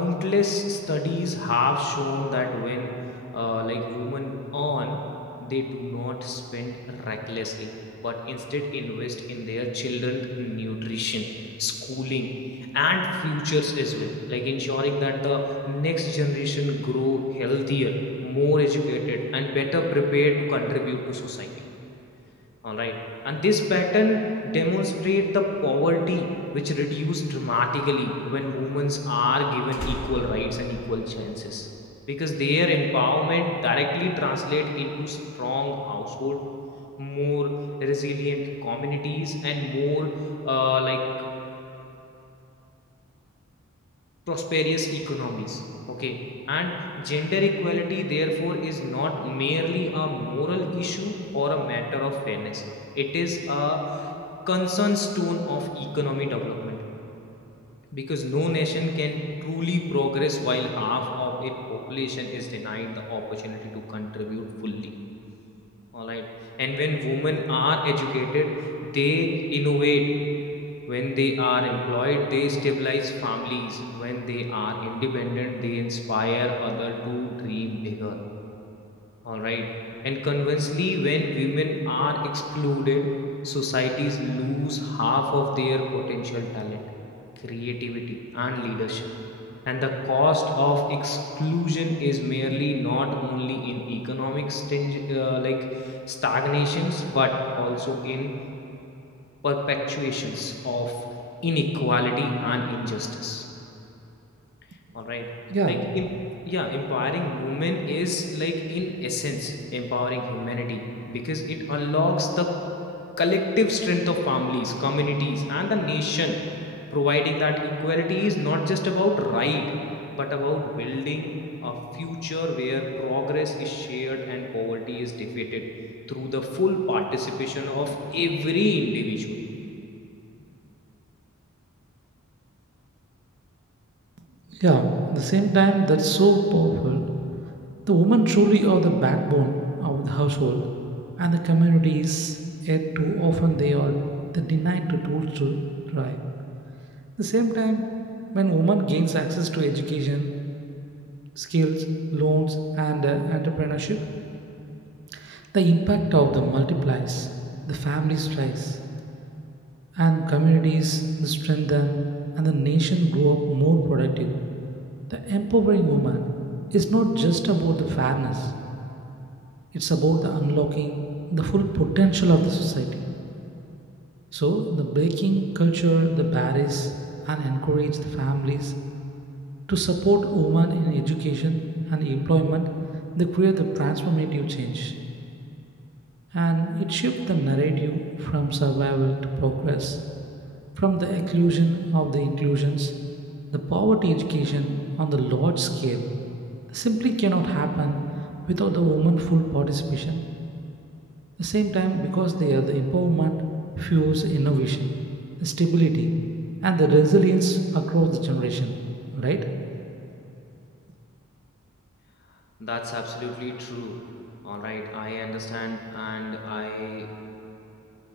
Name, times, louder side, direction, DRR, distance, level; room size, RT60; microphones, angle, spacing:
voice 1, 0.0-2.9 3.3-5.0 5.4-7.7 8.0-11.3 11.6-12.3 12.7-17.9 18.2-21.5 22.6-23.0 23.2-31.7 32.1-36.4 37.0-40.1 40.4-41.0 44.3-45.6 45.9-46.2 46.5-52.6 53.0-54.1 54.5-56.8 57.9-64.9 65.9-66.3 66.6-68.5 68.8-70.1 70.9-78.2 79.2-79.7 80.0-83.2 83.4-86.8 87.4-89.1 89.7-98.4 99.4-100.9 101.4-103.4 104.9-105.3 105.7-106.1 106.5-110.8 111.1-112.5 113.2-116.4 116.9-119.7 120.2-121.3 121.6-125.6 126.1-129.4 212.6-214.0 214.4-217.2, left 2 dB, 50° left, 4 dB, 0.7 m, -26 dB
Slam, 27.4-31.5 31.8-32.2, equal, 85° left, 1.9 m, -38 dB
voice 2, 105.5-105.8 134.6-137.0 137.9-140.6 141.2-142.4 142.6-144.0 144.3-145.6 145.9-146.2 147.2-147.8 148.3-150.3 151.4-151.8 152.1-154.0 155.1-157.3 157.7-158.8 160.0-162.0 162.4-164.3 165.1-166.3 166.7-168.5 169.7-171.0 171.3-173.0 174.3-176.9 177.3-178.7 179.7-181.6 181.9-182.7 183.2-184.9 186.3-190.0 190.8-192.9 193.5-196.1 196.7-198.0 198.5-200.2 201.4-203.4 203.8-204.9 205.4-206.1 206.6-208.8 209.1-209.5, right 2 dB, 55° right, 7 dB, 0.6 m, -22 dB
13.5 x 6.4 x 5.2 m, 2.9 s
head